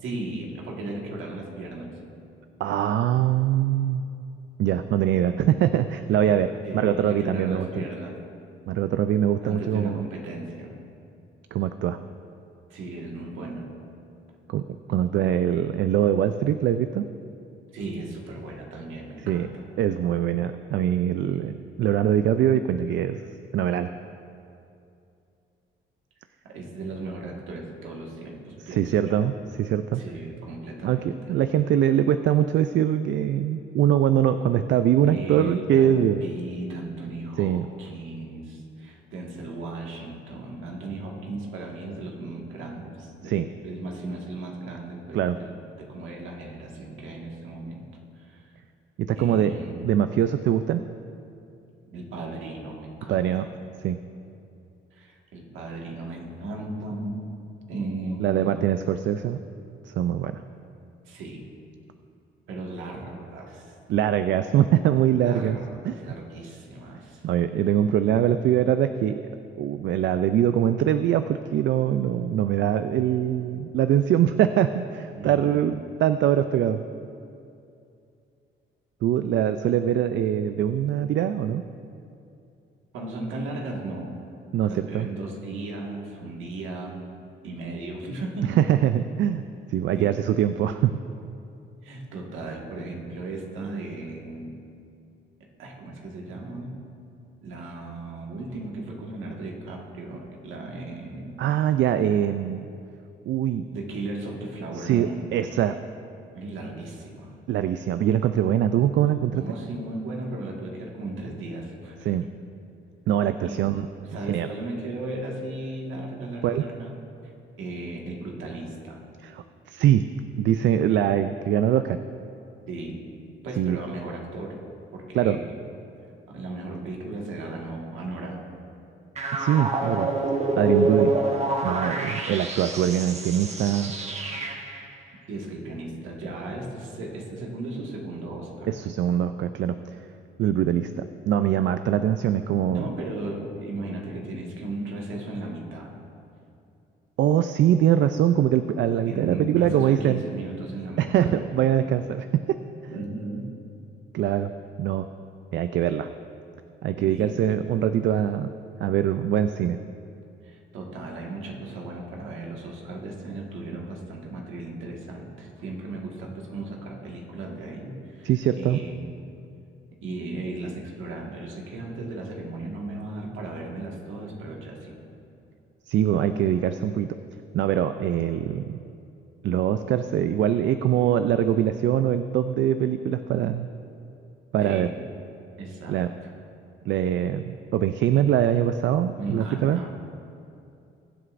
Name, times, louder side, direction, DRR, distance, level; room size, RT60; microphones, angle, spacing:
voice 1, 0.0-2.0 6.6-8.2 9.4-10.7 12.7-13.7 17.7-19.7 26.4-29.3 29.9-31.1 35.0-35.9 36.2-47.8 48.1-48.4 49.2-49.9 51.9-53.5 54.9-57.2 57.7-58.6 61.1-61.5 62.5-63.7 65.2-67.2 75.2-75.5 82.9-84.2 84.6-87.0 87.4-88.5 89.9-90.2 91.8-94.6 95.6-96.8 97.4-101.4 103.7-105.3 106.3-107.4 109.3-112.3 113.4-113.6 114.0-116.9 117.6-119.0 122.7-123.1 123.4-124.6 124.9-125.5 126.3-128.4 135.3-138.8 142.7-146.0 149.1-151.3 152.9-153.5 157.0-157.4 160.4-168.3 168.6-169.3 170.0-174.9 184.6-185.0 185.6-186.0 189.2-190.1, right 2 dB, 85° right, -1 dB, 1.7 m, -36 dB
voice 2, 2.6-4.0 4.6-7.8 8.7-10.1 11.5-12.0 14.5-14.6 14.9-17.0 19.2-19.5 19.8-23.2 23.5-23.9 28.6-30.0 30.8-36.2 37.4-37.7 43.3-43.5 45.1-45.4 49.0-49.5 49.8-50.8 53.1-53.5 53.8-54.0 58.2-59.4 59.9-60.3 63.9-65.6 65.8-66.0 67.2-69.2 69.6-76.8 79.0-81.6 84.5-85.1 88.5-91.0 101.4-102.7 103.3-103.6 104.8-105.8 107.5-109.4 112.1-112.2 113.1-113.8 114.3-114.5 116.4-116.6 119.2-120.0 120.4-122.0 123.6-123.8 125.1-125.4 129.3-130.1 130.5-131.1 131.6-133.9 138.7-139.8 140.4-140.9 141.3-142.9 147.2-150.2 151.0-152.6 154.1-154.5 154.8-155.1 155.5-156.1 156.8-158.5 158.8-159.8 168.2-168.8 175.9-177.1 177.5-178.8 179.4-183.7 184.5-184.9 185.9-186.1 186.9-189.8, right 10 dB, 65° right, 10 dB, 0.4 m, -23 dB
sound 1, 129.2-134.9, right 3 dB, 35° right, 1.1 m, -27 dB
21.5 x 7.8 x 2.6 m, 2.6 s
cardioid pair, 90°, 20 cm